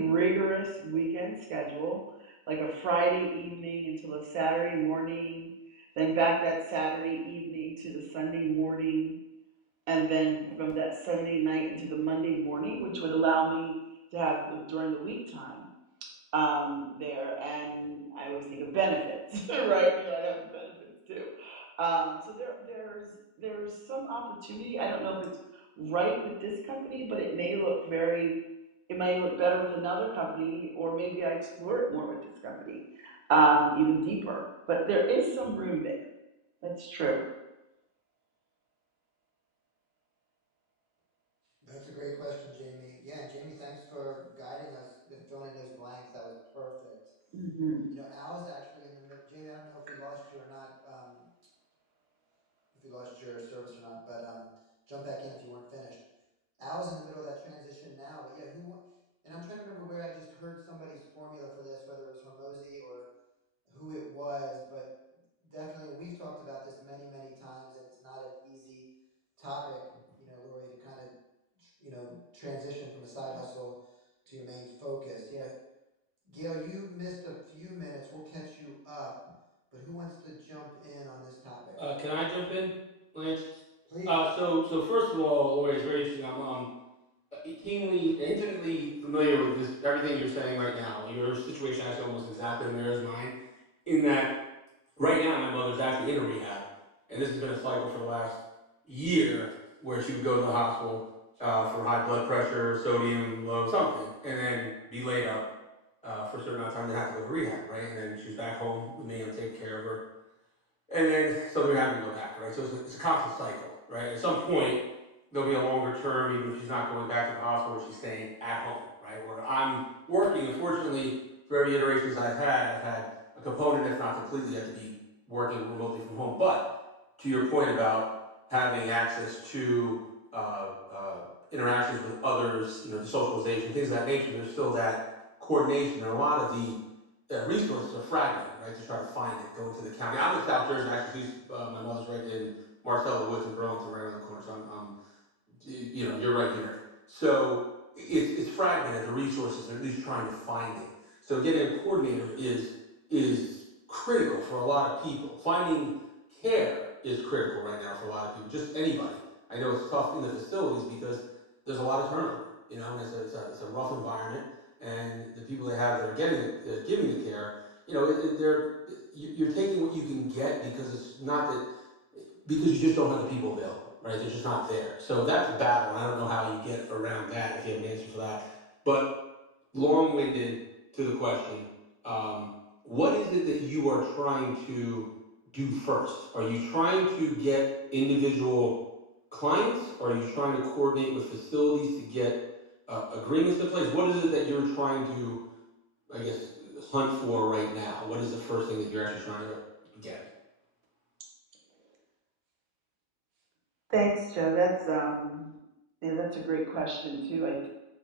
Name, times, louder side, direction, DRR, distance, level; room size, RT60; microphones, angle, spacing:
voice 1, 0.0-2.0 2.5-9.1 9.9-13.7 14.1-15.6 16.0-23.1 23.4-25.3 25.8-28.3 28.9-35.9 36.6-37.2 47.3-47.9 203.9-205.5 206.0-207.7, right 4 dB, 90° right, 1 dB, 1.1 m, -30 dB
voice 2, 41.6-46.9 47.9-51.3 52.8-54.5 54.9-56.0 56.6-58.8 59.2-63.0 63.7-64.9 65.4-68.8 69.4-69.8 70.2-71.1 71.6-73.7 74.3-75.5 76.2-79.1 79.7-81.8 83.9-84.2, right 1 dB, 35° right, -6 dB, 0.6 m, -43 dB
voice 3, 81.8-82.7 83.1-83.4 84.1-86.6 87.4-93.3 93.9-94.3 95.0-96.6 97.1-98.3 98.9-99.5 99.8-101.0 101.4-105.4 106.0-110.0 110.9-114.8 115.3-119.8 120.1-121.1 121.5-123.0 123.4-124.9 125.3-126.6 127.2-128.0 128.5-129.9 130.3-131.2 131.5-135.0 135.4-136.7 137.3-142.5 142.8-144.9 145.6-146.8 147.1-147.6 148.0-150.9 151.2-152.7 153.1-153.6 153.9-155.9 156.3-159.2 159.5-161.2 161.7-164.4 164.8-167.5 167.9-171.6 172.1-173.7 174.0-178.6 178.8-179.0 179.7-180.6 180.9-181.6 182.0-182.5 182.8-185.0 185.5-187.6 187.9-188.7 189.3-192.3 192.9-195.4 196.1-199.6 199.9-200.2, equal, 5° left, -10 dB, 1.1 m, -30 dB
2.4 x 2.3 x 2.8 m, 0.93 s
omnidirectional pair, 1.4 m